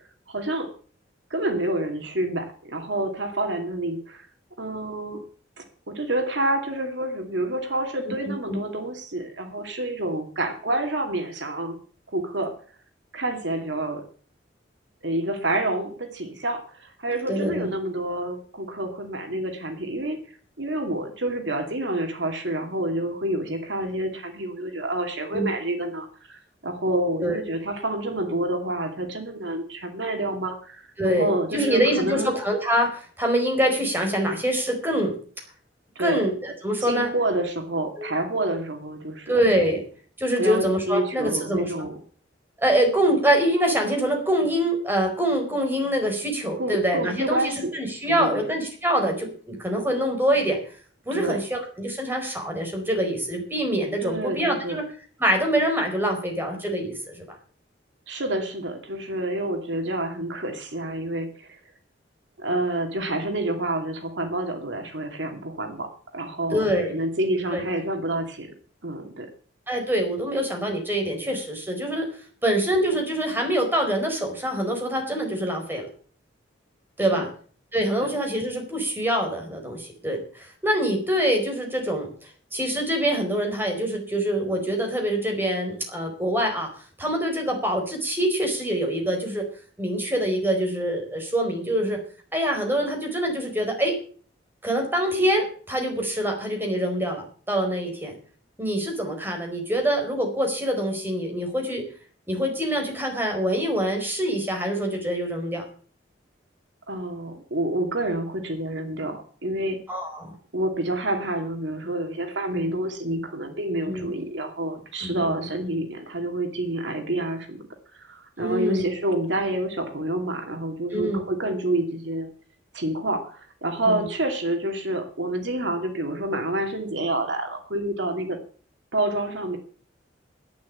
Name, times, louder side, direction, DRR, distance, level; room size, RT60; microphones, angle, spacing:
voice 1, 0.3-0.7 1.3-4.3 4.6-5.2 5.6-11.8 12.1-12.5 13.1-14.0 15.0-20.2 20.6-32.3 36.0-36.3 36.8-39.4 40.4-42.0 46.6-47.7 48.1-48.5 51.1-51.4 54.0-54.8 58.1-61.6 62.4-68.5 68.8-69.3 77.0-77.3 78.0-78.1 106.9-109.8 110.5-117.6 118.0-122.3 122.7-128.4 128.9-129.6, right 1 dB, 75° right, 5 dB, 2.5 m, -28 dB
voice 2, 17.3-17.7 25.3-25.5 27.2-27.4 31.0-35.1 36.0-37.1 38.0-38.1 39.3-39.8 40.2-41.9 42.6-50.6 51.1-54.8 55.2-57.2 66.5-67.0 67.5-67.6 69.7-72.1 72.4-75.9 77.0-77.3 77.7-82.1 82.5-86.7 87.0-89.5 89.8-92.0 92.3-93.9 94.6-98.1 98.6-101.8 102.3-105.6 109.9-110.3 113.9-114.1 115.0-115.5 118.4-118.8 120.9-121.2 123.9-124.1, right 1 dB, 10° right, 2 dB, 4.5 m, -25 dB
11.5 x 9.7 x 8.4 m, 0.43 s
head